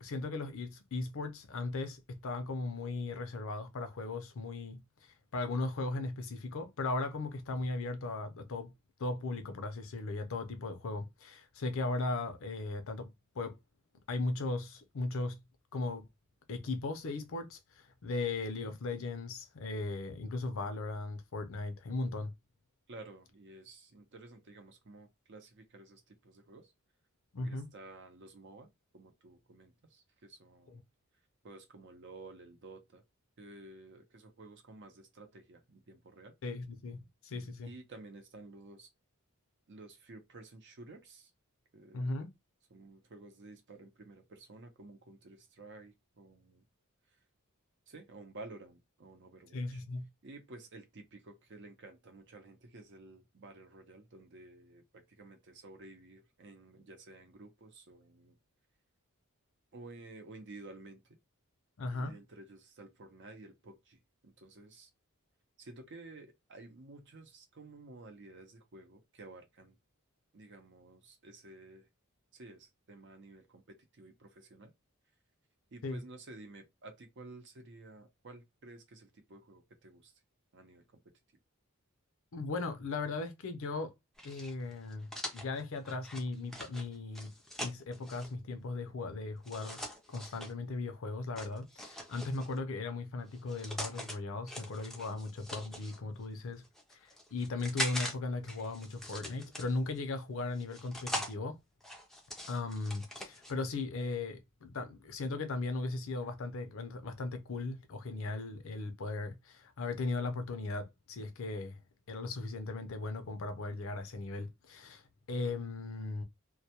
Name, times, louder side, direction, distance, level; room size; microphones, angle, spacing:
voice 1, 0.0-8.7 9.0-13.6 14.1-15.4 15.7-16.1 16.5-22.3 27.3-27.7 30.7-30.8 36.4-37.7 41.9-42.3 49.5-50.1 61.8-62.2 75.8-76.0 82.3-83.9 84.2-87.3 87.6-89.8 90.1-96.6 97.0-101.6 102.5-111.8 112.1-115.0 115.3-116.2, left 3 dB, 65° left, 0.5 m, -37 dB
voice 2, 22.9-26.6 27.4-28.7 28.9-29.7 30.2-30.8 31.4-33.0 33.4-36.3 37.6-38.9 39.7-41.2 41.7-42.1 42.7-46.6 47.9-49.8 50.2-58.3 59.7-61.0 61.9-64.0 64.2-64.9 65.6-69.7 70.3-71.8 72.3-74.7 75.7-80.1 80.5-80.8, right 2 dB, 55° right, 0.6 m, -52 dB
sound 1, 84.2-88.3 89.4-90.5 91.4-92.6 93.3-94.2 94.5-96.0 96.6-98.1 98.4-100.0 100.5-101.3 101.8-103.5, left 1 dB, ahead, 0.5 m, -42 dB
2.2 x 2.2 x 2.8 m
head